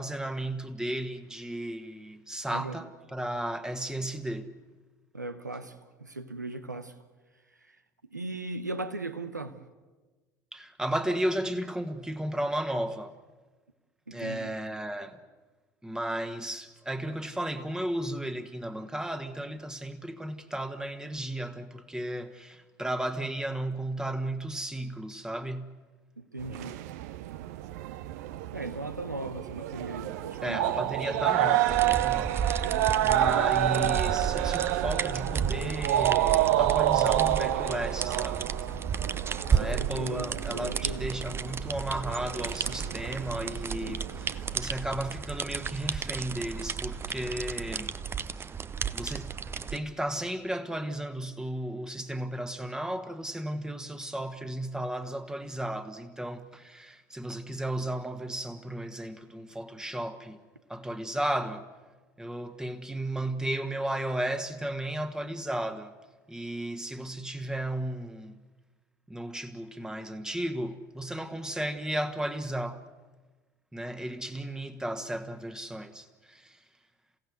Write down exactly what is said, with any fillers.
armazenamento dele de SATA para S S D. É o clássico, esse upgrade é clássico. E, e a bateria, como tá? A bateria eu já tive que, que comprar uma nova. É, mas é aquilo que eu te falei, como eu uso ele aqui na bancada, então ele está sempre conectado na energia, até porque para a bateria não contar muitos ciclos, sabe? Entendi. É, então ela tá nova. É, a bateria tá nova. Mas eu sinto falta de poder atualizar o macOS, sabe? A Apple, ela te deixa muito amarrado ao sistema e você acaba ficando meio que refém deles, porque você tem que estar sempre atualizando o, o sistema operacional para você manter os seus softwares instalados atualizados. Então, se você quiser usar uma versão, por um exemplo, de um Photoshop atualizado, eu tenho que manter o meu iOS também atualizado. E se você tiver um notebook mais antigo, você não consegue atualizar, né? Ele te limita a certas versões.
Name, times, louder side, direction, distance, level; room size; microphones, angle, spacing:
voice 1, 0.0-4.5 10.5-13.1 14.1-15.2 15.8-25.7 30.4-32.4 33.0-38.5 39.5-48.0 48.4-48.5 48.9-49.4 49.7-60.4 60.7-61.7 62.2-65.9 66.3-68.4 69.1-72.8 73.7-76.6, right 1 dB, 5° right, 1.5 m, -34 dB
voice 2, 2.5-2.8 5.1-6.9 7.6-7.8 8.1-9.6 14.1-14.6 26.2-26.8 28.5-30.7 33.1-33.4 39.5-41.0, right 2 dB, 90° right, 0.9 m, -38 dB
sound 1, 26.4-44.6, right 13 dB, 65° right, 0.7 m, -29 dB
sound 2, 31.7-49.8, right 6 dB, 25° right, 0.7 m, -33 dB
28.0 x 16.5 x 8.1 m
figure-of-eight pair, 65°, 9 cm